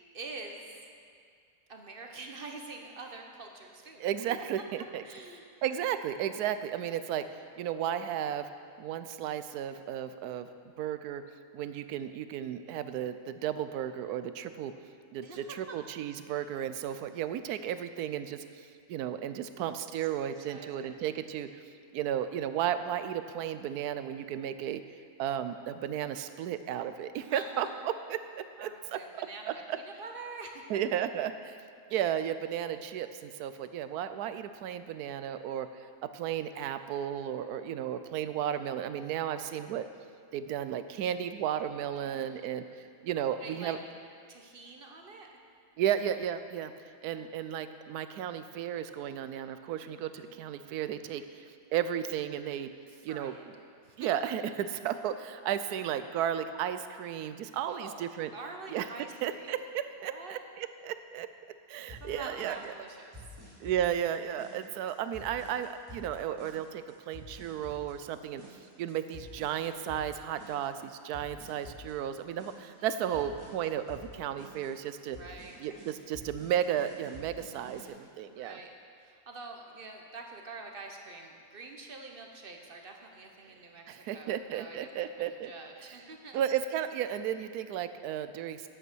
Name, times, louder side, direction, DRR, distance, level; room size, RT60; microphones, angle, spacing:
voice 1, 0.1-0.8 1.7-4.0 5.0-5.5 15.2-15.8 20.5-21.0 27.1-27.7 28.6-30.7 30.9-31.0 41.9-42.6 43.4-43.7 44.3-45.4 47.0-47.3 50.2-50.4 52.9-53.5 53.8-54.1 57.7-58.0 58.3-59.5 60.0-60.4 62.0-63.4 72.8-73.3 75.0-75.8 78.3-78.7 79.0-86.4, right 3 dB, 40° right, 2 dB, 1.1 m, -46 dB
voice 2, 4.0-5.0 5.6-8.5 8.8-10.5 10.8-11.2 11.5-14.7 15.1-18.4 18.9-21.5 21.9-24.8 25.2-29.0 30.7-31.6 31.9-35.9 36.1-39.8 40.3-42.6 43.0-43.8 45.8-46.7 47.0-52.7 53.0-53.3 54.0-58.3 58.7-58.9 59.2-61.3 61.7-62.7 63.6-68.4 68.8-75.2 75.6-78.6 83.9-85.5 85.8-86.0 86.3-88.7, right 10 dB, 85° right, 11 dB, 1.1 m, -34 dB
sound 1, 61.9-77.9, left 1 dB, 15° right, 2.3 m, -50 dB
9.8 x 8.0 x 6.2 m, 2.2 s
omnidirectional pair, 1.6 m